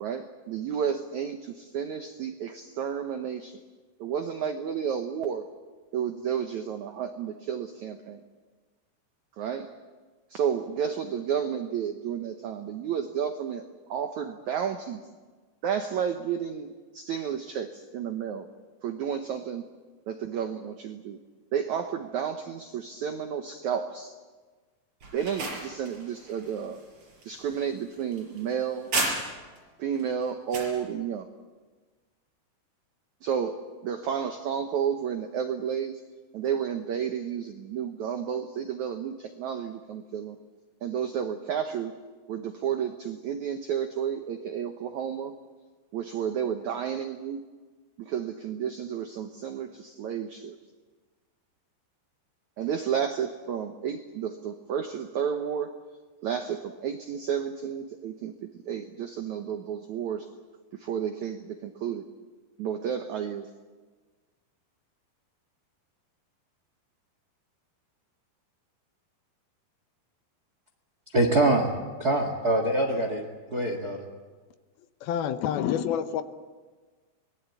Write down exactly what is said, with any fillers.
right? The U S aimed to finish the extermination. It wasn't like really a war. It was, they was just on a hunting the killers campaign, right? So guess what the government did during that time? The U S government offered bounties. That's like getting stimulus checks in the mail for doing something that the government wants you to do. They offered bounties for Seminole scalps. They didn't just, uh, uh, discriminate between male, female, old, and young. So their final strongholds were in the Everglades, and they were invaded using new gunboats. They developed new technology to come kill them. And those that were captured were deported to Indian Territory, aka Oklahoma, which were they were dying in group because the conditions were some similar to slave ships. And this lasted from eight, the, the first and third war lasted from eighteen seventeen to eighteen fifty-eight. Just to know those, those wars before they came they concluded. You know what that I is? Hey, Khan, Khan, uh, the elder got it. Go ahead, elder. Khan, Khan, just want to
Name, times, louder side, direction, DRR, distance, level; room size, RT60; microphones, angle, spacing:
voice 1, 0.0-3.6 4.0-5.5 5.9-8.2 9.4-9.8 10.3-13.6 13.9-15.0 15.6-18.5 18.8-19.6 20.1-21.2 21.5-24.1 25.1-26.8 27.3-28.9 29.8-31.3 33.2-36.0 36.3-40.4 40.8-41.9 42.3-45.4 45.9-47.4 48.0-50.6 52.6-55.8 56.2-60.3 60.7-62.1 62.6-63.5, right 8 dB, 85° right, 7 dB, 1.6 m, -31 dB
sound 1, 25.0-29.6 30.0-30.8, right 2 dB, 35° right, 6.1 m, -34 dB
voice 2, 71.1-71.7 72.0-73.2 73.5-74.0, right 2 dB, 50° right, 4 dB, 1.1 m, -24 dB
voice 3, 75.0-76.2, left 9 dB, 70° left, 10 dB, 2.6 m, -27 dB
25.0 x 20.0 x 8.3 m, 1.4 s
omnidirectional pair, 4.9 m